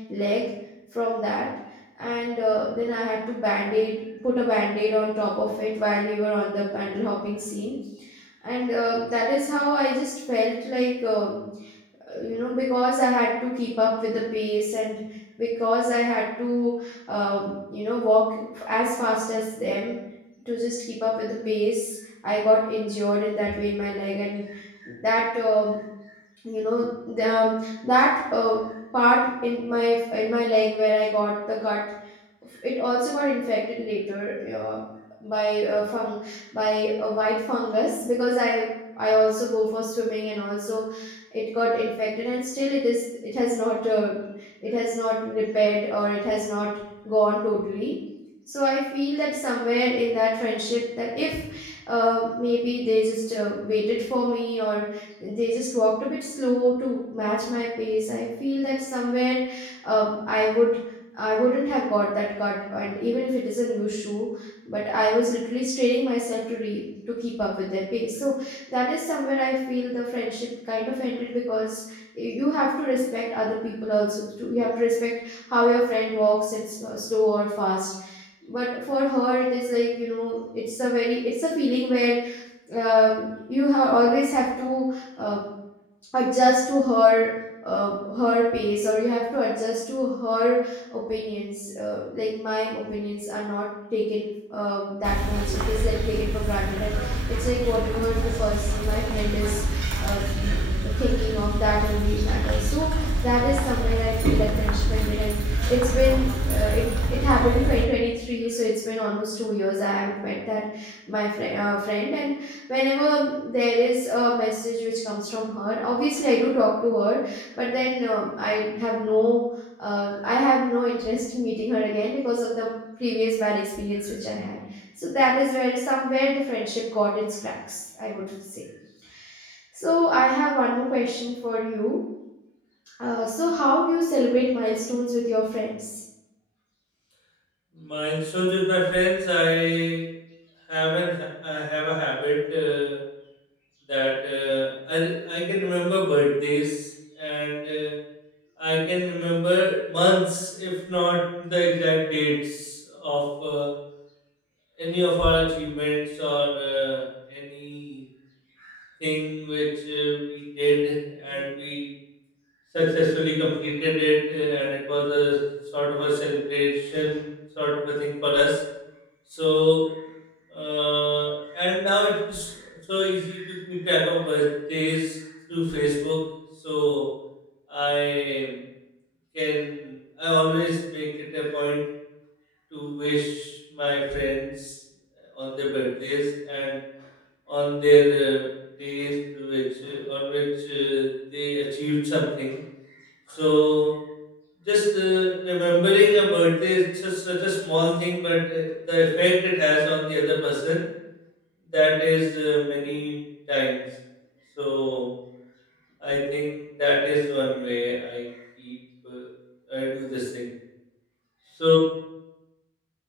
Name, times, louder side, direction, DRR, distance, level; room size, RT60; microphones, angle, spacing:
voice 1, 0.1-0.5 0.9-1.5 2.0-4.0 4.2-11.7 12.1-20.0 20.5-21.9 22.2-25.8 26.4-31.8 32.5-34.8 35.2-38.7 39.0-46.7 47.0-47.9 48.5-60.8 61.2-82.4 82.7-85.4 86.1-87.3 87.7-93.7 93.9-100.6 101.0-106.8 107.1-122.7 123.0-128.2 129.1-132.0 133.0-135.9 158.6-158.8 172.6-172.7 173.4-173.6 181.4-181.6 188.8-189.0, equal, 10° left, -8 dB, 0.4 m, -25 dB
sound 1, 95.0-107.8, right 1 dB, 75° right, 0.3 m, -24 dB
voice 2, 137.7-140.1 140.7-143.0 143.9-146.9 147.2-147.9 148.6-153.7 154.8-157.0 157.3-158.0 159.0-161.9 162.7-165.4 165.7-167.3 167.6-168.6 169.3-169.8 170.5-172.5 172.9-175.2 175.5-176.2 176.6-177.1 177.7-178.6 179.3-181.8 182.7-184.7 185.3-186.8 187.5-188.5 188.8-192.6 193.3-193.9 194.7-200.8 201.7-203.2 203.5-203.8 204.6-205.1 206.0-208.3 208.6-208.8 209.0-209.3 209.7-210.5 211.6-211.8, left 1 dB, 25° left, -9 dB, 1.0 m, -24 dB
2.5 x 2.2 x 2.9 m, 0.89 s
head